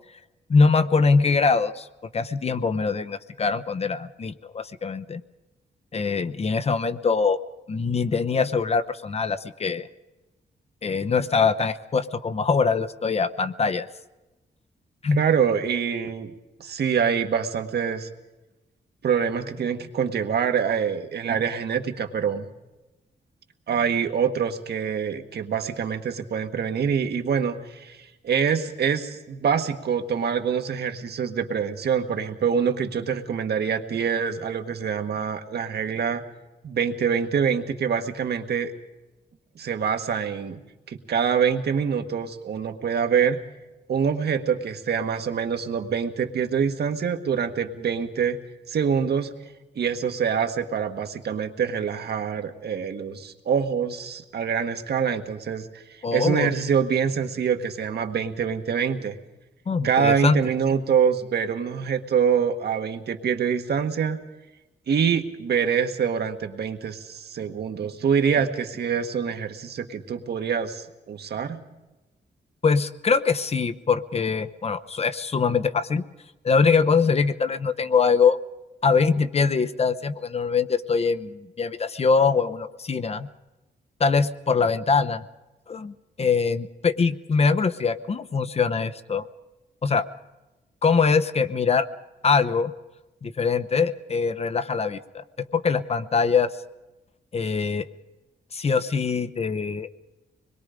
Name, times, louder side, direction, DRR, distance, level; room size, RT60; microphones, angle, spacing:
voice 1, 0.5-1.9 2.1-5.2 5.9-7.4 7.7-9.9 10.8-13.9 15.0-15.2 56.0-56.5 59.7-60.4 72.6-76.0 76.4-78.4 78.8-83.3 84.0-85.2 85.7-89.3 89.8-90.1 90.8-91.9 92.2-92.7 93.2-95.2 95.5-96.5 97.3-97.9 98.5-99.9, left 5 dB, 35° left, 13 dB, 0.8 m, -23 dB
voice 2, 15.1-16.3 16.6-18.1 19.0-22.5 23.7-36.2 36.6-38.7 39.5-40.6 40.9-43.4 43.9-48.4 48.7-59.2 59.8-64.2 64.9-71.7, right 7 dB, 65° right, 6 dB, 1.6 m, -25 dB
25.0 x 21.5 x 5.1 m, 1.0 s
wide cardioid pair, 165°, 18 cm